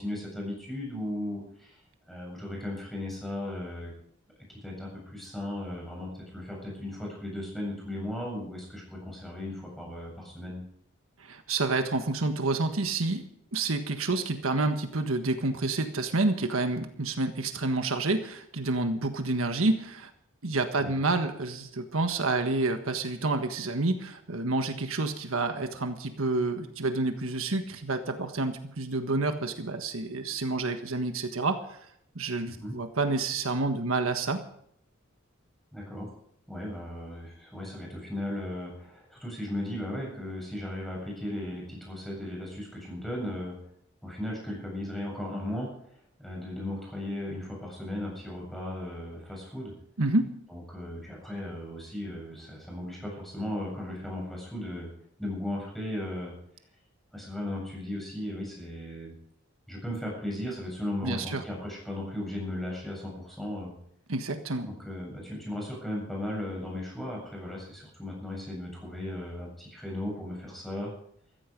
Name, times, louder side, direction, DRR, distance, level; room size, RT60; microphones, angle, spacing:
voice 1, 0.0-1.8 2.1-3.9 4.6-10.6 20.8-20.9 32.5-32.8 35.7-36.1 36.5-43.5 44.0-45.7 46.2-49.7 50.5-54.9 55.2-56.3 57.1-59.1 59.7-63.7 64.6-70.9, left 1 dB, ahead, -2 dB, 7.6 m, -36 dB
voice 2, 11.2-13.3 13.5-20.1 20.4-31.8 32.1-34.4 50.0-50.3 61.0-61.4 64.1-64.7, right 2 dB, 85° right, 7 dB, 1.5 m, -29 dB
14.5 x 14.5 x 5.3 m, 0.69 s
head